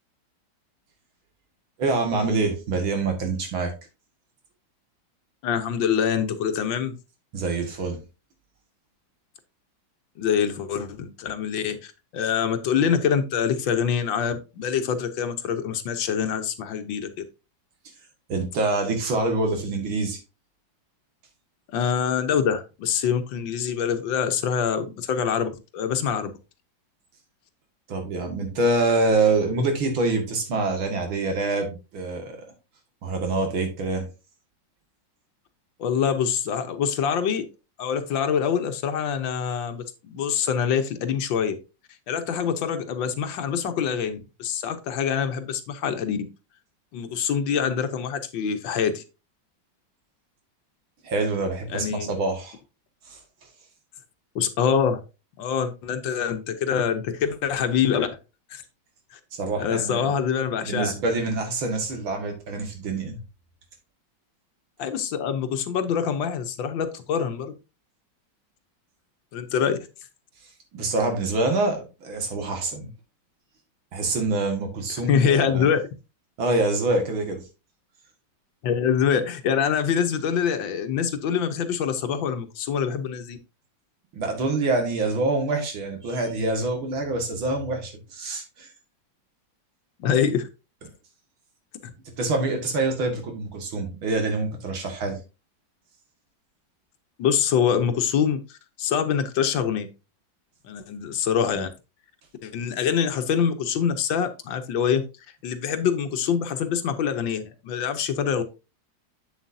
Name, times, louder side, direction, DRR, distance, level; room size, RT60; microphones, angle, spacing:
voice 1, 1.8-3.7 7.3-8.0 18.3-20.2 27.9-32.4 33.0-34.1 51.0-52.6 53.1-53.2 59.3-60.1 60.6-63.2 70.7-72.9 73.9-75.7 76.4-77.4 84.1-88.7 92.2-95.2, right 3 dB, 90° right, 4 dB, 2.7 m, -25 dB
voice 2, 5.4-6.9 10.2-17.1 21.7-26.3 35.8-37.5 37.8-41.6 42.1-46.3 46.9-49.0 51.7-52.1 54.3-55.0 55.4-58.1 58.5-58.6 59.1-59.2 59.6-60.9 64.8-67.5 69.3-69.8 75.0-75.8 78.6-83.4 90.0-90.5 97.2-99.9 100.6-101.7 102.4-105.0 105.4-108.4, left 7 dB, 75° left, 8 dB, 1.6 m, -25 dB
8.0 x 7.4 x 2.7 m, 0.29 s
omnidirectional pair, 2.1 m